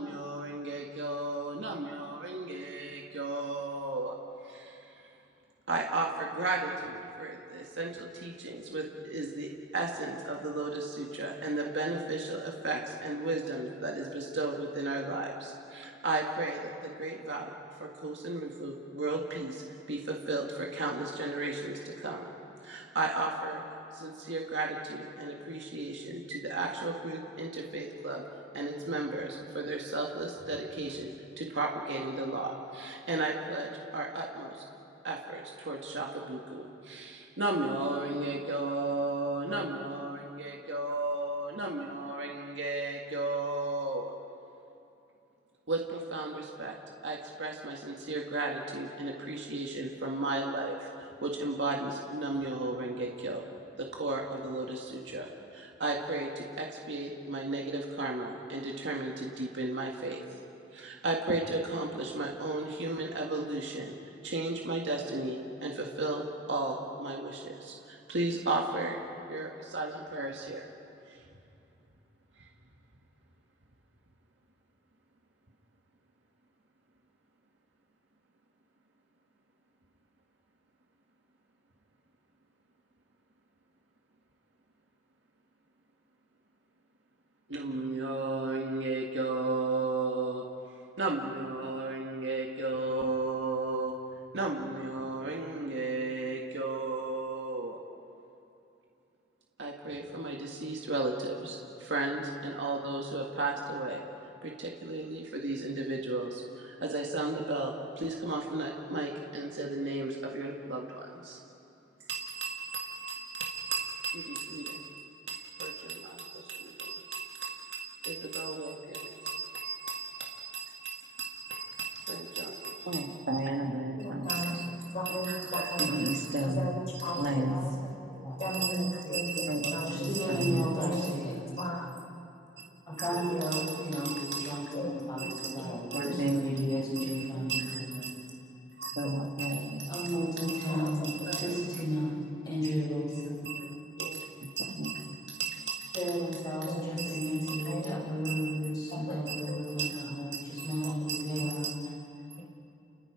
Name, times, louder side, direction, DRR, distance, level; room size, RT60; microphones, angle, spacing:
voice 1, 0.0-4.1 4.4-5.1 5.7-17.5 17.8-22.3 22.6-23.6 23.9-28.2 28.5-34.6 35.0-44.1 45.7-46.7 47.0-53.5 53.8-60.2 60.7-63.9 64.2-69.0 69.3-70.6 71.1-71.2 87.5-90.4 91.0-93.9 94.3-97.8 99.6-104.0 104.4-111.4 112.1-123.1 124.3-124.7 125.1-126.4 127.1-127.2 128.4-130.6 131.0-131.1 133.0-134.6 135.2-135.6 135.9-136.1 136.9-137.8 138.8-139.0 139.4-141.6 143.4-143.7 144.0-144.2 144.6-146.2 146.6-147.7 148.2-148.5 149.3-150.1 150.6-151.7, right 2 dB, 85° right, 0 dB, 1.9 m, -35 dB
voice 2, 122.9-124.3 125.8-126.8 127.2-127.7 129.5-130.7 135.9-136.7 139.0-139.9 144.7-145.2, right 1 dB, 65° right, 3 dB, 2.2 m, -32 dB
voice 3, 123.9-126.0 126.4-127.5 128.4-130.1 130.8-131.9 134.7-134.9 135.2-135.3 135.6-135.8 136.1-136.2 137.3-137.5 140.4-141.1 141.4-141.6 146.6-147.2 147.6-148.3 148.9-149.6 150.8-151.1 151.4-151.5, equal, 40° left, -1 dB, 4.7 m, -37 dB
voice 4, 127.5-129.2 129.9-131.4 132.9-137.5 138.0-138.2 139.9-142.2 142.4-143.5 145.9-151.7, equal, 20° left, -4 dB, 7.3 m, -34 dB
30.0 x 29.5 x 5.1 m, 2.8 s
head